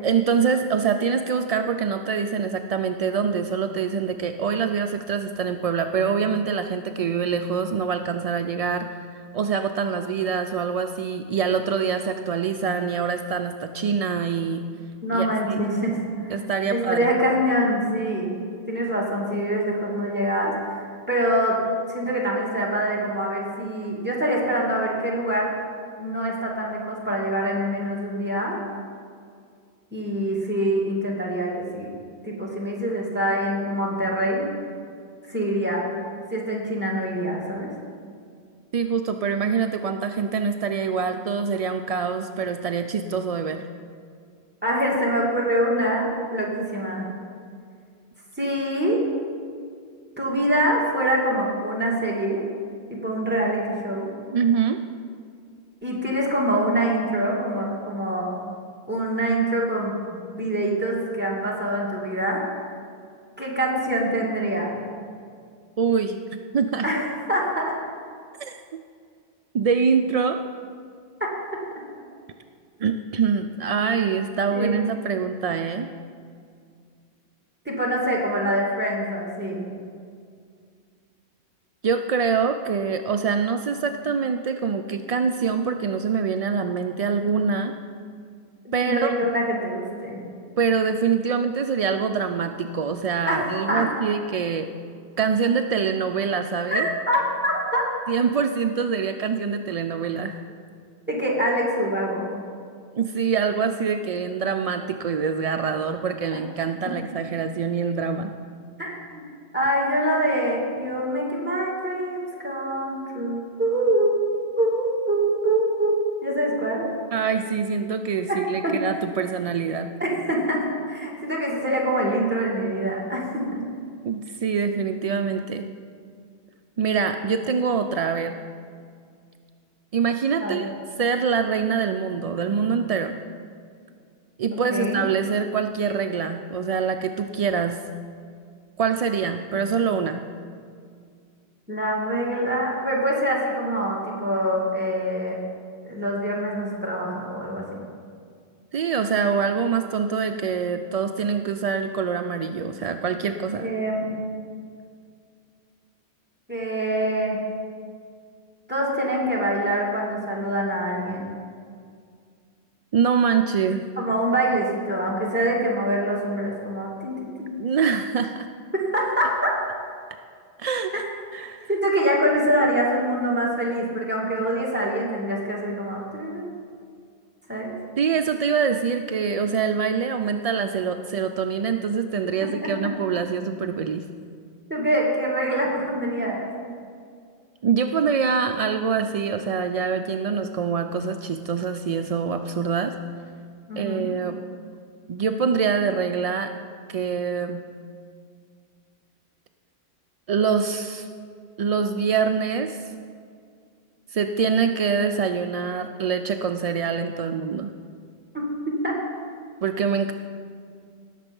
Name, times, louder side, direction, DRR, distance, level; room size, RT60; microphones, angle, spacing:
voice 1, 0.0-8.9 9.1-14.7 15.1-15.6 16.3-17.1 38.7-43.6 54.3-54.8 65.8-66.9 68.4-68.6 69.5-70.4 72.8-75.9 81.8-87.7 88.7-89.3 90.6-94.7 95.2-96.9 98.1-100.4 103.0-108.3 117.1-119.9 124.0-125.7 126.8-128.4 129.9-130.7 131.0-133.2 134.4-137.8 138.8-140.3 148.7-153.7 162.9-163.9 167.6-168.5 170.6-171.0 171.3-171.7 178.0-184.1 187.6-192.9 193.8-194.4 195.1-196.5 196.9-197.6 200.3-201.1 201.6-202.8 204.1-207.7 209.6-210.1, right 6 dB, 60° right, 7 dB, 0.3 m, -24 dB
voice 2, 15.0-15.9 16.2-16.4 16.7-18.4 18.7-20.5 21.1-21.6 21.9-25.6 26.0-28.6 29.9-31.9 32.2-34.5 35.3-35.8 36.3-37.7 44.6-47.1 48.4-49.0 50.2-52.4 52.9-54.1 55.8-58.3 58.9-62.4 63.4-64.8 66.8-67.7 74.5-74.8 77.7-79.7 88.6-90.2 93.3-93.9 96.7-97.9 101.1-102.3 108.8-109.3 109.5-114.2 114.6-116.8 118.3-118.7 120.0-123.6 130.4-130.7 134.5-135.0 141.7-145.4 145.8-147.8 153.6-154.0 156.5-157.4 158.7-161.3 164.0-167.5 168.7-169.5 171.7-176.5 177.5-177.7 184.7-186.5 193.7-194.1 208.3-208.4 208.8-208.9, right 1 dB, 10° right, -5 dB, 2.4 m, -25 dB
18.0 x 6.7 x 5.3 m, 2.2 s
omnidirectional pair, 1.1 m